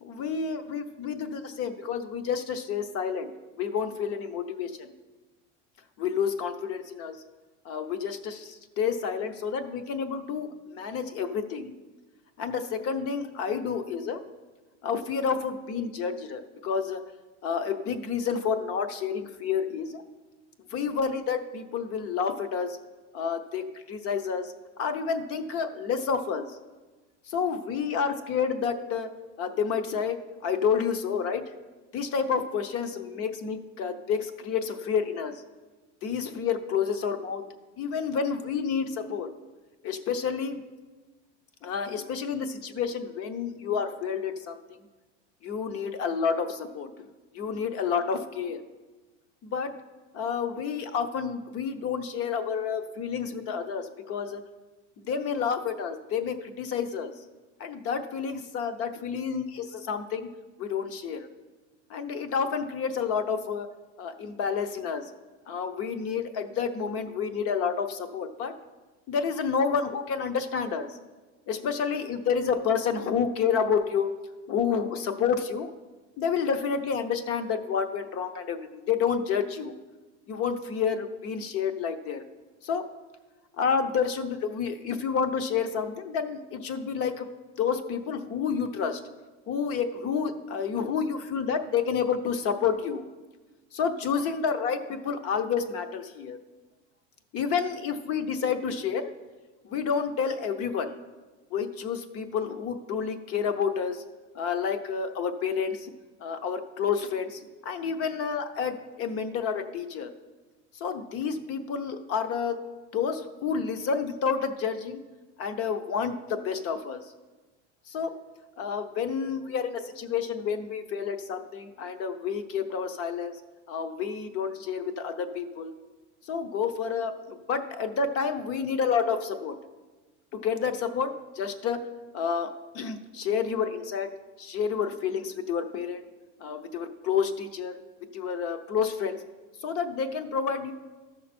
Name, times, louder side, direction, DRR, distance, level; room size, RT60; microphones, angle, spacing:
voice 1, 0.0-3.3 3.6-4.9 6.0-7.2 7.6-11.7 12.4-14.2 14.8-17.0 17.4-20.0 20.7-22.8 23.1-24.5 24.8-26.6 27.3-29.1 29.4-30.2 30.4-31.4 31.9-35.3 36.0-37.4 37.8-39.3 39.8-40.6 41.6-44.6 45.4-46.9 47.3-48.6 49.4-49.8 50.1-54.4 55.0-57.1 57.6-60.3 60.6-61.3 61.9-63.7 64.0-65.1 65.5-68.5 69.1-71.0 71.5-74.1 74.5-75.7 76.2-79.7 80.3-82.2 82.6-82.9 83.6-87.3 87.6-89.0 89.5-93.0 93.7-96.4 97.3-99.1 99.6-100.9 101.5-104.0 104.3-105.9 106.2-110.1 110.7-112.6 112.9-115.0 115.4-117.0 117.9-118.2 118.6-123.4 123.7-125.7 126.3-129.6 130.3-131.8 132.1-134.1 134.4-136.0 136.4-137.8 138.1-139.2 139.6-140.7, left 6 dB, 40° left, 9 dB, 0.9 m, -29 dB
13.5 x 5.8 x 4.3 m, 1.2 s
supercardioid pair, 130°, 35 cm